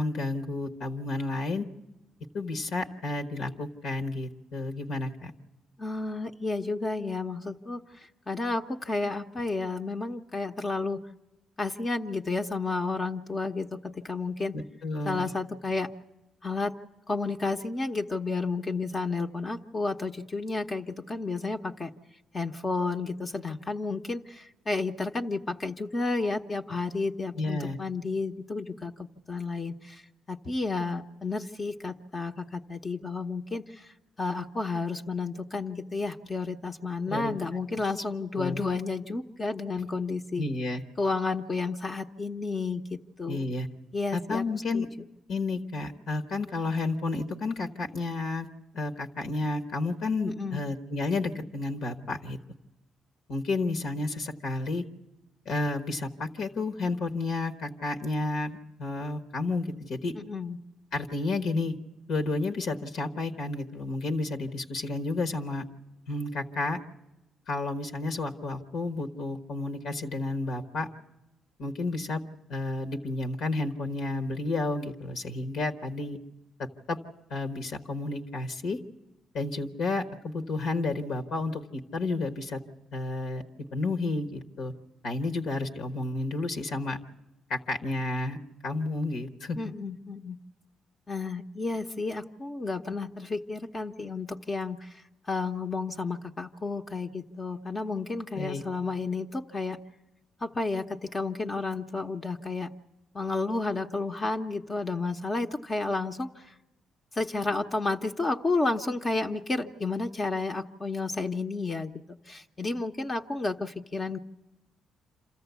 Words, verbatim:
mengganggu tabungan lain, itu bisa, eee, dilakukan gitu. Gimana, Kak? Oh, iya juga ya, maksudku kadang aku kayak, apa ya, memang kayak terlalu kasihan gitu ya sama orang tua gitu ketika mungkin salah Betul. satu kayak alat komunikasinya gitu biar mungkin bisa nelpon aku atau cucunya kayak gitu kan biasanya pakai handphone gitu, sedangkan mungkin kayak heater kan dipakai juga ya tiap hari, tiap untuk Iya, mandi, itu juga kebutuhan lain. Tapi ya bener sih kata Kakak tadi bahwa mungkin Eee, aku harus menentukan gitu ya prioritas mana, nggak prioritas, mungkin langsung betul. dua-duanya juga dengan kondisi Iya keuanganku yang saat ini gitu. iya. Iya sih Atau aku mungkin setuju. ini, Kak, eee, kan kalau handphone itu kan kakaknya eee, kakaknya kamu kan, eee, Mhm, tinggalnya dekat dengan bapak gitu. Mungkin misalnya sesekali, eee, bisa pakai tuh handphonenya kakaknya, eee, kamu gitu. Jadi mhm. artinya gini, dua-duanya bisa tercapai kan gitu loh. Mungkin bisa didiskusikan juga sama, mmm, Kakak, kalau misalnya sewaktu-waktu butuh komunikasi dengan bapak, mungkin bisa, eee, dipinjamkan handphonenya beliau gitu loh. Sehingga tadi tetap, eee, bisa komunikasi dan juga kebutuhan dari bapak untuk heater juga bisa, eee, dipenuhi gitu. Nah ini juga harus diomongin dulu sih sama kakaknya kamu gitu. Mhm mhm. Nah, iya sih, aku nggak pernah terfikirkan sih untuk yang, eee, ngomong sama kakakku kayak gitu. Karena mungkin kayak Baik, selama ini tuh kayak, apa ya, ketika mungkin orang tua udah kayak mengeluh, ada keluhan gitu, ada masalah, itu kayak langsung secara otomatis tuh aku langsung kayak mikir, "Gimana caranya aku nyelesain ini ya?" Gitu. Jadi mungkin aku nggak kepikiran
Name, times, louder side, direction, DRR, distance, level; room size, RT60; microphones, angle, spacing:
voice 1, 0.0-1.6 2.3-5.3 14.5-15.3 27.3-27.8 37.1-37.3 38.4-38.6 40.4-40.8 43.3-43.7 44.1-44.9 45.3-48.5 48.7-52.4 53.3-54.9 55.4-60.1 60.9-61.7 62.1-65.7 66.1-66.8 67.5-70.9 71.6-72.2 72.5-76.2 76.6-77.0 77.3-78.8 79.3-82.6 82.9-83.4 83.7-84.7 85.0-87.0 87.5-89.6 98.3-98.6, left 2 dB, 75° left, 6 dB, 1.2 m, -31 dB
voice 2, 5.8-11.0 11.6-14.6 15.0-15.9 16.4-16.7 17.1-21.9 22.3-30.0 30.3-40.4 41.0-43.5 43.9-44.4 44.7-44.9 50.4-50.6 60.2-60.6 89.6-90.4 91.1-99.8 100.4-102.7 103.1-106.5 107.1-114.2, left 3 dB, 30° left, 3 dB, 0.8 m, -31 dB
27.0 x 14.0 x 8.2 m, 1.0 s
cardioid pair, 90°, 0 cm